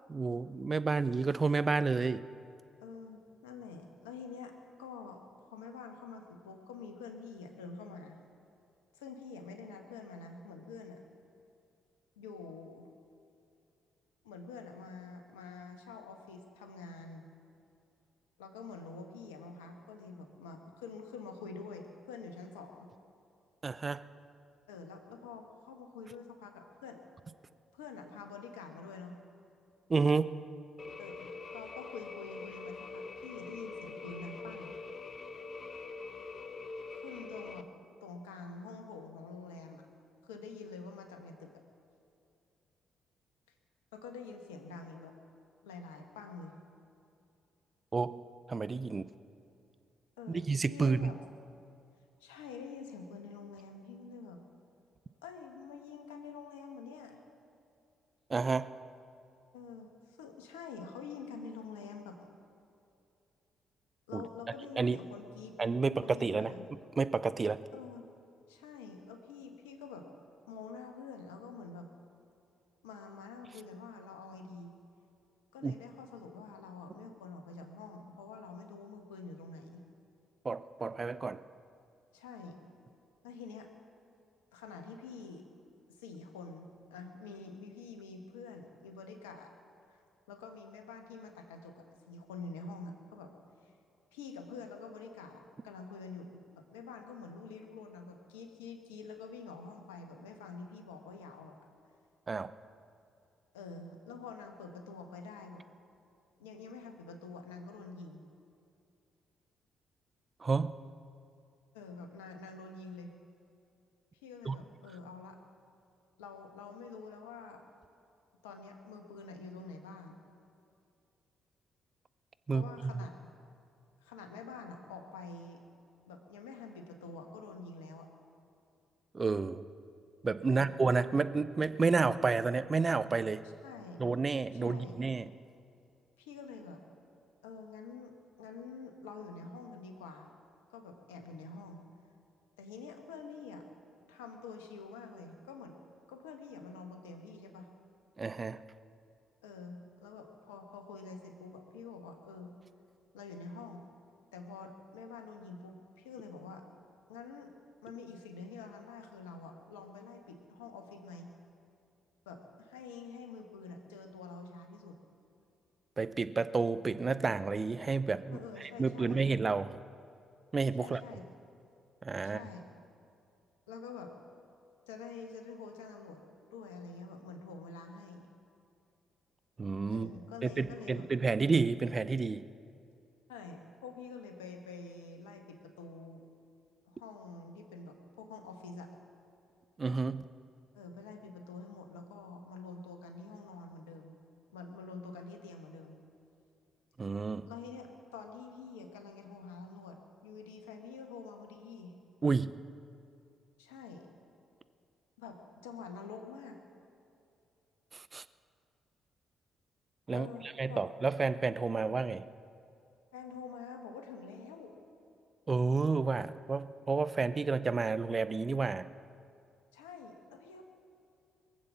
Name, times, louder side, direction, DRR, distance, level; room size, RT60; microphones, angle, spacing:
voice 1, 0.1-2.2 23.6-24.0 29.9-30.3 47.9-48.2 48.5-49.1 50.3-51.1 58.3-58.7 64.1-64.2 64.8-65.0 65.6-66.5 67.0-67.6 75.6-75.7 80.4-81.4 102.3-102.5 110.4-110.8 114.5-114.6 122.5-123.1 129.1-129.6 130.2-133.4 134.0-135.3 148.2-148.6 166.0-169.8 170.5-171.0 172.0-172.4 179.6-180.1 180.4-182.5 189.8-190.2 197.0-197.5 202.2-202.6 207.9-208.2 210.1-210.3 210.6-212.2 215.5-218.9, right 4 dB, 35° right, 14 dB, 0.6 m, -30 dB
voice 2, 2.8-8.2 8.9-11.0 12.2-12.9 14.2-17.2 18.4-22.9 24.7-27.0 27.7-29.2 31.0-34.7 36.9-37.7 38.0-39.9 40.2-41.6 43.9-45.1 45.6-46.5 50.2-51.2 52.2-54.4 55.2-57.2 59.5-62.3 64.1-66.7 67.7-68.1 68.5-70.1 70.5-71.9 72.8-74.7 75.5-79.8 82.1-82.6 83.2-83.7 84.5-85.5 85.9-89.5 89.9-90.0 90.3-93.3 94.1-101.6 103.5-105.6 106.4-108.2 111.7-113.1 114.2-115.4 116.2-117.6 118.4-120.2 122.5-123.2 124.0-125.6 126.1-128.1 130.5-130.8 133.6-134.1 134.5-135.0 136.2-136.8 137.4-140.3 140.7-141.8 142.6-143.6 144.1-145.8 146.1-147.7 149.4-152.5 153.1-153.9 154.3-156.6 157.1-157.5 157.8-161.3 162.3-165.0 168.3-169.3 170.8-171.3 172.2-172.6 173.7-174.1 174.9-176.2 176.5-178.3 179.9-181.1 183.3-186.3 186.9-188.9 190.7-194.1 194.5-196.0 197.5-202.0 203.6-204.1 205.2-206.6 210.1-210.8 213.1-214.8 219.7-220.6, left 4 dB, 80° left, 5 dB, 1.2 m, -47 dB
sound 1, 30.8-37.6, left 4 dB, 45° left, 0.9 m, -44 dB
22.5 x 7.6 x 7.3 m, 2.5 s
hypercardioid pair, 45°, 0 cm